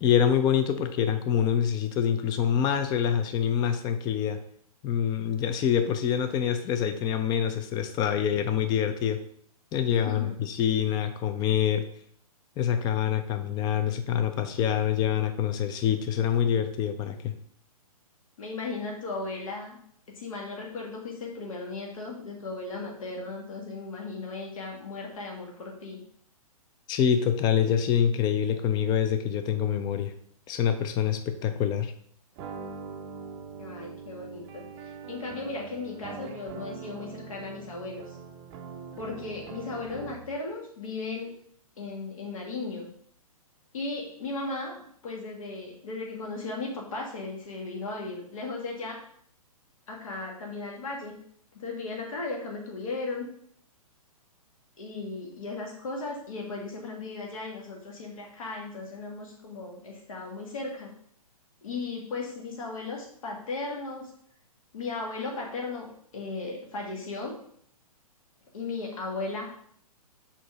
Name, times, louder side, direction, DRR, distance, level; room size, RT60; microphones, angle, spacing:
voice 1, 0.0-4.4 4.8-9.2 9.7-11.9 12.6-17.3 26.9-30.1 30.5-31.9, left 9 dB, 20° left, 9 dB, 0.6 m, -26 dB
voice 2, 9.9-10.3 18.4-19.8 20.2-26.0 33.6-38.2 39.0-41.3 41.8-42.9 43.7-44.8 45.0-49.0 49.9-51.1 51.5-53.3 54.8-60.9 61.6-64.1 64.7-65.9 66.1-67.4 68.5-69.6, left 3 dB, 60° left, 0 dB, 2.0 m, -36 dB
sound 1, 32.4-40.4, right 6 dB, 25° right, 0.6 m, -42 dB
5.1 x 4.1 x 5.0 m, 0.63 s
figure-of-eight pair, 120°, 19 cm